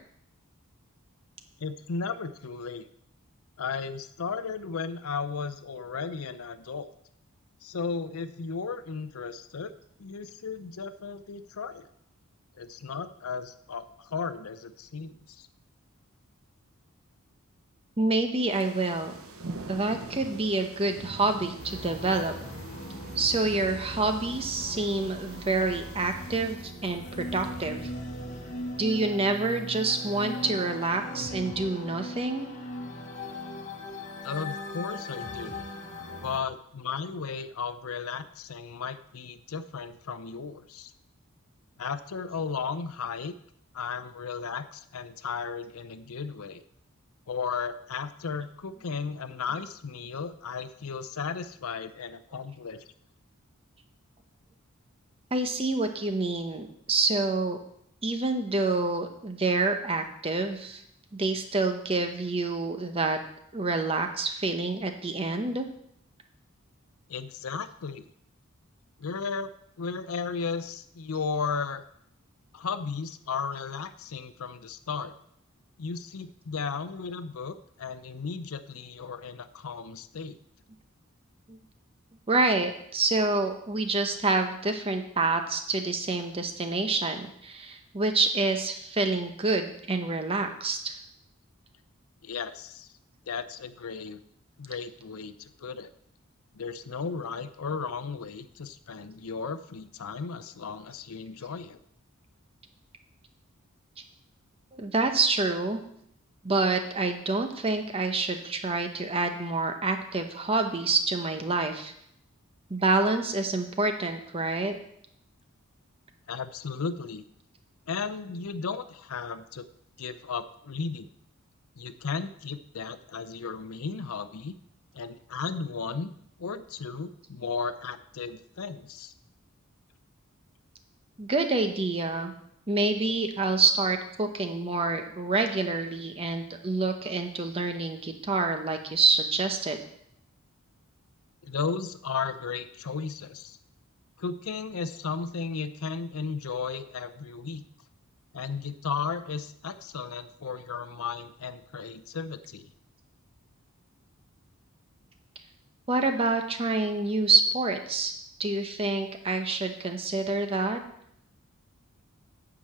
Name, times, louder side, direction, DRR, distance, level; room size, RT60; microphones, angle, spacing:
voice 1, 1.6-2.8 3.6-6.9 7.6-9.7 10.0-11.9 12.6-15.5 34.2-35.6 36.2-40.9 41.8-43.3 43.7-46.6 47.3-52.8 67.1-68.1 69.0-69.5 69.8-71.8 72.5-75.1 75.8-80.4 92.2-92.9 93.3-94.2 94.6-95.9 96.5-101.8 116.3-117.2 117.9-119.7 120.0-121.1 121.8-124.5 124.9-126.1 126.4-129.1 141.4-143.6 144.2-147.6 148.3-152.7, left 5 dB, 85° left, 12 dB, 0.6 m, -35 dB
voice 2, 18.0-19.1 19.7-22.3 23.1-27.9 28.8-32.5 55.3-57.6 58.0-60.8 61.1-63.2 63.5-65.6 81.5-81.6 82.3-91.0 104.7-105.8 106.4-111.9 112.7-114.7 131.2-132.3 132.7-139.8 155.9-158.1 158.4-160.8, right 3 dB, 25° right, 6 dB, 0.9 m, -27 dB
sound 1, 18.5-26.6, right 2 dB, 80° right, 1.0 m, -44 dB
sound 2, 21.6-36.4, left 1 dB, 35° left, 1.3 m, -39 dB
8.8 x 4.9 x 7.6 m, 0.72 s
head